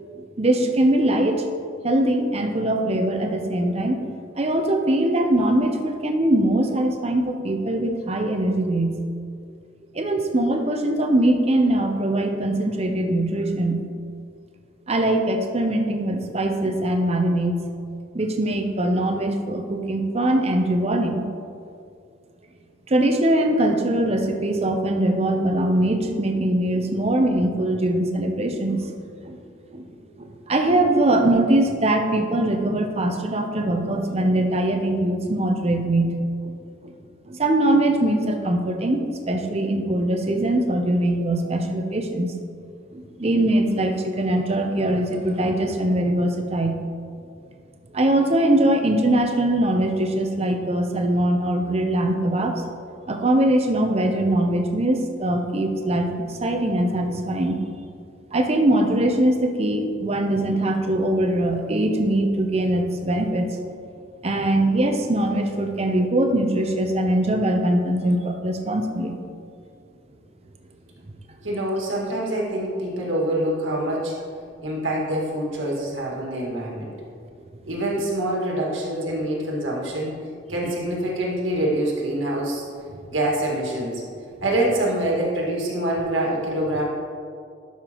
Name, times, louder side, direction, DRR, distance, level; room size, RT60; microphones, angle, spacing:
voice 1, 0.1-1.5 1.8-4.0 4.4-9.0 9.9-13.8 14.9-17.6 18.1-21.2 22.9-28.9 29.2-29.4 29.7-29.8 30.2-36.1 36.4-36.5 36.8-36.9 37.3-42.3 42.9-46.8 47.9-52.6 53.1-57.6 58.3-63.6 64.2-69.2 80.6-80.7, right 1 dB, 30° right, 4 dB, 0.6 m, -22 dB
voice 2, 71.4-74.2 74.6-76.9 77.6-80.1 80.5-82.6 83.1-84.0 84.4-86.9, right 1 dB, 80° right, -3 dB, 1.8 m, -25 dB
11.5 x 5.8 x 3.0 m, 2.3 s
head